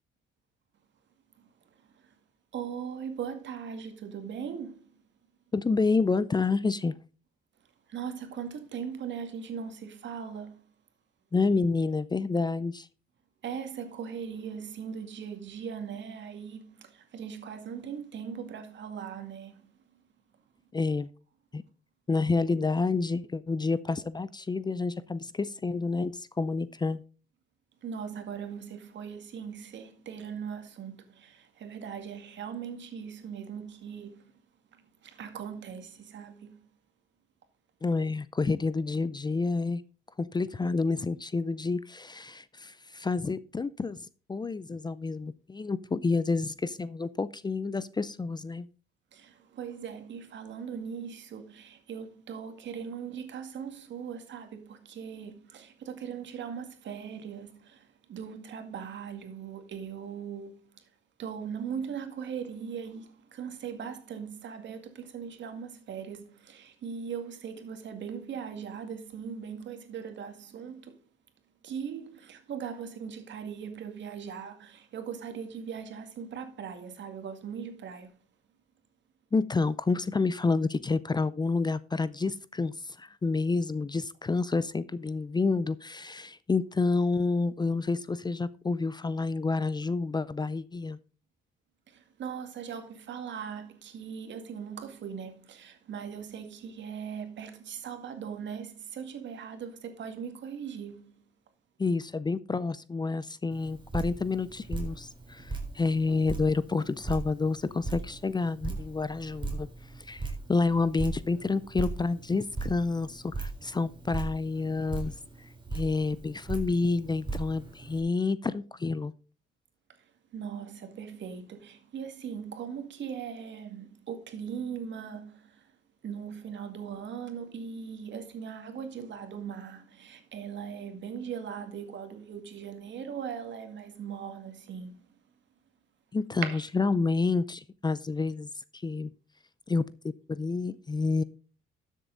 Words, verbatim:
Oi, boa tarde, tudo bem? Tudo bem, boa tarde. Nossa, quanto tempo, né, a gente não se fala. Né, menina, é verdade. Essa correria, assim, do dia a dia, né, aí a gente quase não tem tempo pra falar, né. É, na realidade, o dia passa batido e a gente acaba esquecendo, né, de se comunicar. Nossa, agora você foi, assim, certeira no assunto. É verdade, é realmente isso mesmo que acontece, sabe. É, a correria do dia a dia é complicado no sentido de fazer tantas coisas ao mesmo tempo e às vezes esquecemos um pouquinho das pessoas, né. Pois é, e falando nisso, eu tô querendo uma indicação sua, sabe, porque eu tô querendo tirar umas férias do trabalho, eu tô na muito na correria e cansei bastante, sabe, aí eu tô pensando em tirar umas férias, e eu sei que você é bem viajada, assim, bem conhecedora do assunto. Que lugar você indicaria pra eu viajar? Eu gostaria de viajar, assim, pra praia, sabe, eu gosto muito de praia. Então, como você tá me falando que quer ir para algum lugar para descansar mesmo, descanso é sempre bem-vindo, então, eu não sei se você já ouviu falar em Guarajuba, Bahia. Nossa, já ouvi falar que, assim, eu nunca fui, né, mas eu sei que é perto de Salvador, né, se eu tiver errado você pode me corrigir. Isso, é bem próximo, é assim, quarenta minutinhos, eh, do aeroporto de Salvador, você consegue chegar, né, em Guarajuba. Lá é um ambiente bem tranquilo para descanso, são praias, eh, bem família, então é bem tranquilo. Nossa, perfeito. E assim, como que é o clima no final do ano e, assim, a água de lá do mar, ela é bem gelada igual do Rio de Janeiro ou ela é mais morna, assim? Então, geralmente, às vezes que eu optei por ir, eh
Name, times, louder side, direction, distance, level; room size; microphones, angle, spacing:
voice 1, 1.4-2.2 2.5-5.0 7.9-10.6 13.4-19.8 27.8-34.4 34.7-36.6 49.1-60.9 61.2-71.0 71.6-78.2 91.9-101.2 119.9-125.7 126.0-135.0 136.4-136.7, right 7 dB, 65° right, 2.1 m, -39 dB
voice 2, 5.5-6.9 11.3-12.9 20.7-21.1 21.5-21.6 22.1-27.0 37.8-39.8 40.2-44.0 44.3-48.7 79.3-91.0 101.8-109.7 110.0-119.1 136.1-136.5 136.8-138.5 138.8-139.1 139.7-139.8 140.3-141.2, left 3 dB, 20° left, 0.5 m, -29 dB
Drip, 103.5-118.0, right 3 dB, 25° right, 3.6 m, -38 dB
12.5 x 7.4 x 3.9 m
cardioid pair, 90°, 20 cm